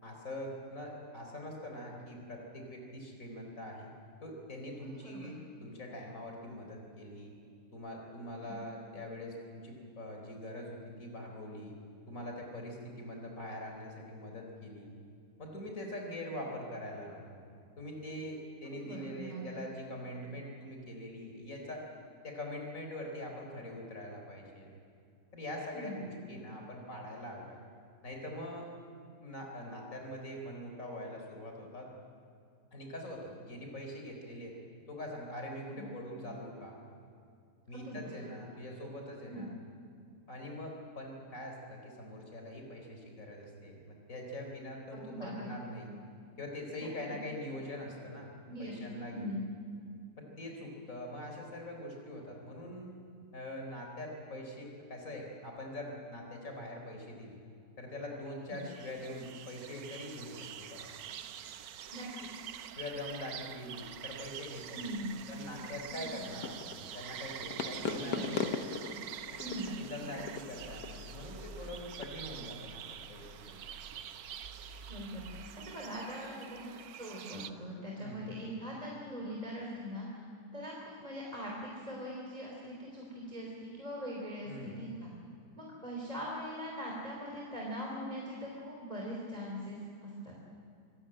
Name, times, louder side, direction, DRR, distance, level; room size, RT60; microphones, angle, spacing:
voice 1, 0.0-3.9 4.2-7.3 7.7-11.8 12.1-14.9 15.4-17.4 17.8-21.8 22.2-24.8 25.3-27.6 28.0-28.7 29.2-31.9 32.7-34.5 34.9-36.8 37.7-39.5 40.3-45.9 46.4-48.3 48.6-49.3 50.2-52.9 53.3-57.4 57.8-60.9 62.8-64.9 65.3-68.4 69.7-73.7 78.0-78.5 84.4-84.9, left 1 dB, 50° left, 1 dB, 4.4 m, -43 dB
voice 2, 18.8-19.7 25.7-26.1 35.7-35.9 37.7-38.0 39.3-39.5 44.9-45.5 46.8-46.9 48.5-49.4 58.5-58.6 61.9-62.3 64.7-65.2 65.9-66.3 67.7-68.5 69.4-69.7 74.9-80.2 80.5-85.1 85.5-90.4, equal, 20° right, -3 dB, 3.4 m, -42 dB
sound 1, 58.0-77.5, right 9 dB, 65° right, 1.2 m, -46 dB
sound 2, 66.3-72.1, left 5 dB, 75° left, 1.7 m, -40 dB
sound 3, 70.4-75.4, right 1 dB, 50° right, 3.2 m, -52 dB
26.0 x 16.0 x 8.8 m, 2.5 s
omnidirectional pair, 1.8 m